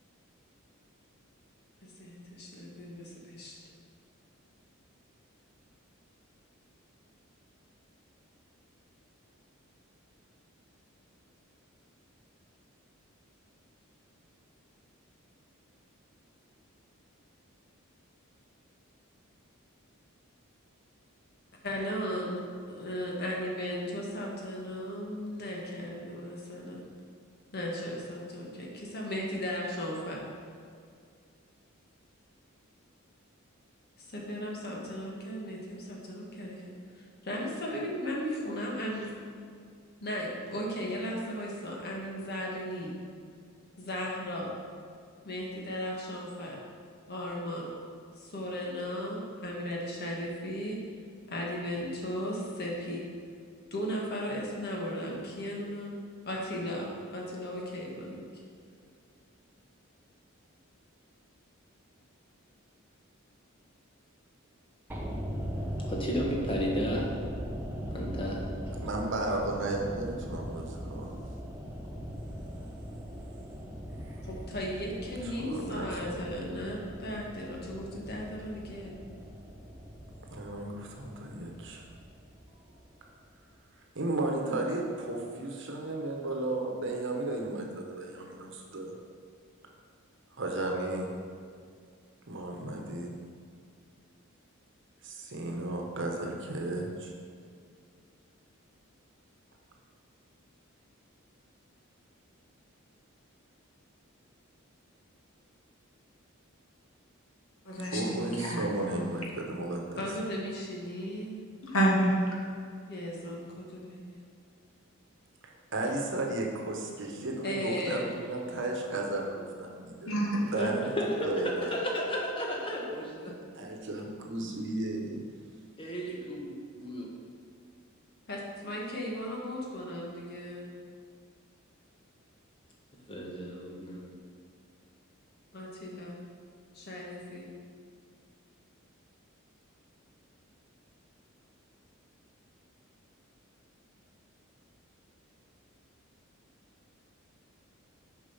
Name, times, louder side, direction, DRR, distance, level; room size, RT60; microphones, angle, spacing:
voice 1, 1.8-3.5 21.6-22.4 22.7-26.8 27.5-30.2 34.0-39.1 40.0-42.9 43.8-44.5 45.2-46.6 47.1-47.7 48.1-50.8 51.3-53.0 53.7-55.9 56.3-58.3 74.3-79.0 110.0-111.4 112.9-114.1 117.4-118.1 128.3-130.7 135.5-136.2 136.7-137.5, equal, 50° left, -2 dB, 1.6 m, -36 dB
sound 1, 64.9-83.1 83.3-83.4, equal, 10° right, 0.9 m, -40 dB
voice 2, 65.6-67.1 67.9-68.8 120.5-123.3 125.8-127.1 133.1-134.2, equal, 25° left, -2 dB, 1.3 m, -33 dB
voice 3, 68.8-71.1 74.1-74.2 75.4-76.6 80.3-81.8 83.9-88.9 90.4-91.1 92.3-93.1 95.0-97.1 107.9-110.0 115.4-120.1 120.5-121.0 121.2-121.7 123.5-125.2, right 2 dB, 60° right, 1 dB, 1.1 m, -34 dB
voice 4, 107.6-108.7 111.6-112.4 120.0-120.5, right 1 dB, 70° left, -3 dB, 1.6 m, -28 dB
6.8 x 5.2 x 5.6 m, 2.2 s
head